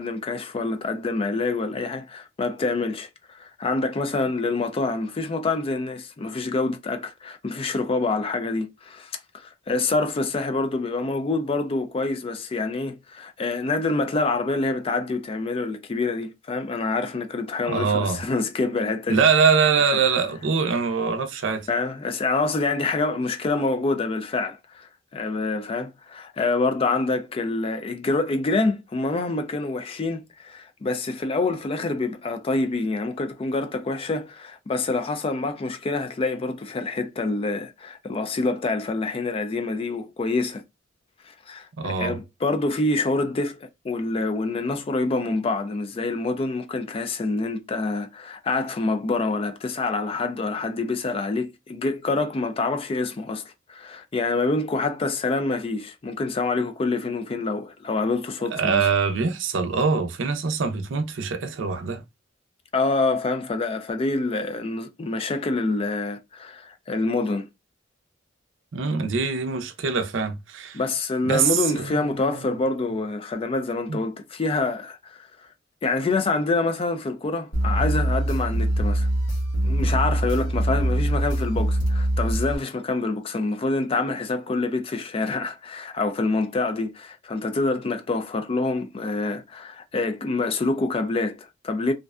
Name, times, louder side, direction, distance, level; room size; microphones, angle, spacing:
voice 1, 0.0-19.2 21.7-40.6 41.2-53.4 53.7-58.9 62.7-67.5 70.7-75.3 75.8-79.1 79.6-91.9, left 3 dB, 30° left, 0.3 m, -26 dB
voice 2, 17.7-18.2 19.1-21.7 41.8-42.2 58.5-62.0 68.7-70.8 71.2-72.4 73.9-74.0, right 5 dB, 70° right, 0.5 m, -23 dB
sound 1, 77.5-82.6, right 1 dB, 75° left, 1.0 m, -23 dB
2.5 x 2.1 x 2.3 m
head